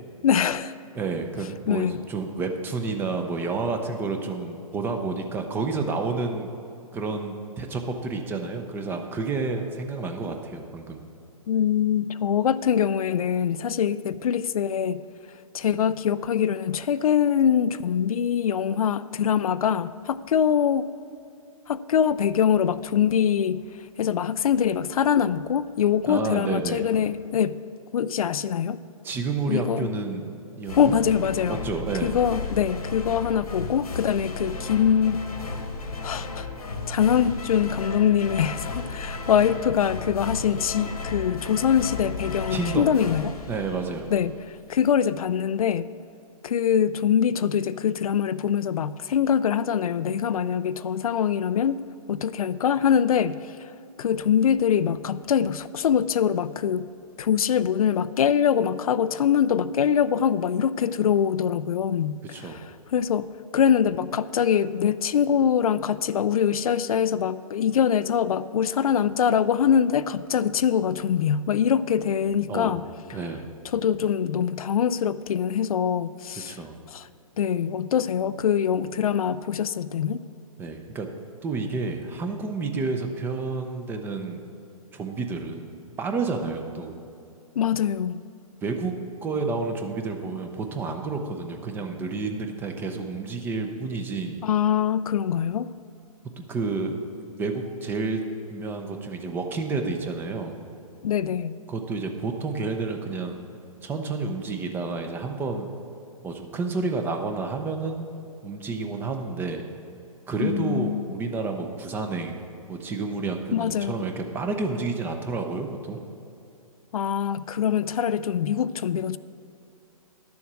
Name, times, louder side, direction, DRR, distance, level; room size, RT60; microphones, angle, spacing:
voice 1, 0.2-0.8 1.7-2.0 11.5-15.0 15.5-20.9 21.7-23.6 24.0-27.6 27.9-28.8 29.5-29.9 30.8-31.6 32.0-35.2 36.0-36.5 36.9-43.4 44.1-45.9 46.4-51.8 52.1-53.7 54.0-56.8 57.2-63.3 63.5-72.8 73.1-73.2 73.6-76.6 76.9-77.1 77.4-80.2 87.6-88.2 94.4-95.7 101.0-101.6 110.4-111.1 113.5-114.1 116.9-119.2, left 8 dB, 70° left, 15 dB, 0.4 m, -23 dB
voice 2, 0.9-6.5 6.9-11.0 26.1-26.9 29.0-30.3 30.6-31.0 31.6-32.2 42.5-42.9 43.5-44.1 62.2-62.6 72.5-72.8 73.1-73.4 76.4-76.8 80.6-81.1 81.4-84.4 84.9-85.7 86.0-87.0 88.6-88.9 89.2-94.5 96.4-96.9 97.3-98.2 98.5-100.6 101.7-103.4 103.8-105.7 106.2-108.1 108.4-109.7 110.3-116.0, right 4 dB, 10° right, 5 dB, 0.6 m, -30 dB
sound 1, 30.7-44.3, left 3 dB, 90° left, 1.4 m, -34 dB
11.5 x 7.1 x 6.1 m, 2.7 s
hypercardioid pair, 140°, 19 cm